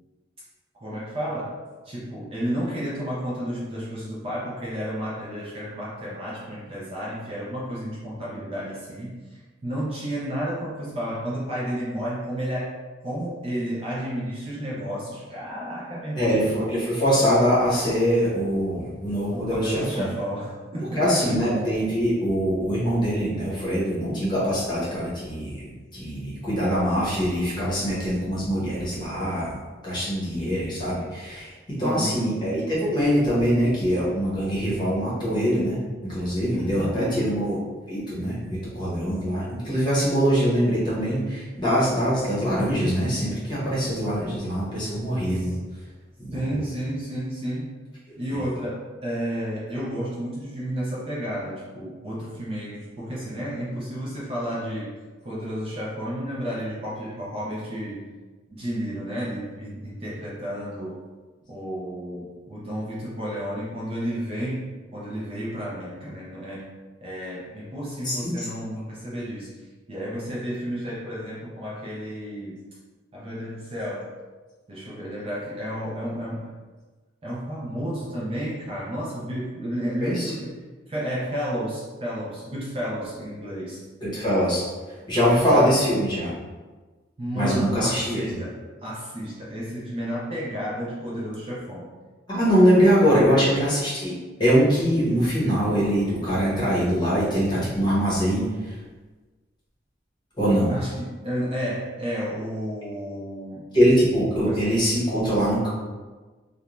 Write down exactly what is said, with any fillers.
Como é que fala? Tipo, ele não queria tomar conta dos- das coisas do pai, porque ele era, uma, ele acho que era um matemático, um empresário, enfim, era alguma coisa de contabilidade assim. Não tinha nada com o que você fala. Quando o pai dele morre, como ele, é- como ele administra os negócios, caraca, meu É, irmão. ele foi, ele foi forçado a, a ser o, o novo O poderoso poderoso chefão. chefão. Porque assim, né? Teve o, o irmão dele, né? O Fredo, não tinha capacidade, cara, de, de cuidar da máfia. Ele ficava se metendo com umas mulheres lá, gastando dinheiro, sabe? Então, Uhum. assim, é, e teve o Manny também, né? Que é uma gangue rival, matou ele, né? Inclusive, deu até tiro no Vito, né? Vito Corleone lá. Inclusive, a simbologia, eu lembrei também das, das, das laranjas, né? Sempre que apareciam as laranjas lá, a pessoa morria, né? Sim, sim, sim, sim. E outra, é, eu gosto muito de filmes nessa pegada, tipo, outro filme aí, porque assim, né, é impossível você falar de Poderoso Chefão e não lembrar ali de Robert, Robert De Niro, né, ele in- interpretando o, o Dom Vito Corleone quando ele vem, quando ele veio para a América, né, não é, é impossível Sim, você sim. não, não perceber disso. E aí você vê filmes aí, por exemplo, como aquele, ah, meu Deus do céu, deixa eu ver, lembrar aqui, é, o- é um, é um é um famoso também, cara. Nossa, eu vi, eu le- lembro Face, que é Fellows, Fellows, Goodfellows em inglês. Goodfellas. Já ouvi falar desse filme, já. Mas eu Mano, nunca assisti ele. assista, assista. Esse filme é na pegada de Poderoso Chefão. Ah, não, lembrei agora, eu acho que eu já assisti. É um que, no final, ele, o cara é traído lá e ele tá, tipo, no armazém, ou não? Acho que é, é, é o Que ele, tipo, ele se encontra lá no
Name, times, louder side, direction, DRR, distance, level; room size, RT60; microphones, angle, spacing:
voice 1, 0.7-1.6 1.8-12.8 13.0-16.4 19.3-21.4 31.8-32.2 36.5-37.3 45.3-45.6 46.3-47.8 48.2-54.9 55.2-58.1 58.5-61.0 61.5-66.7 67.0-69.5 69.9-72.6 73.1-74.1 74.7-76.5 77.2-80.6 80.9-83.8 85.2-85.8 87.2-91.9 92.5-93.5 100.7-103.7 104.3-104.7, equal, 30° right, -6 dB, 0.4 m, -31 dB
voice 2, 16.2-20.1 21.0-25.6 25.9-29.6 29.8-31.5 31.8-37.6 37.9-45.6 46.2-46.4 68.0-68.4 80.0-80.3 84.0-84.6 85.1-86.3 87.3-88.3 92.3-94.1 94.4-98.7 100.4-100.7 103.7-105.7, equal, 25° left, -8 dB, 0.8 m, -23 dB
2.5 x 2.1 x 3.0 m, 1.3 s
head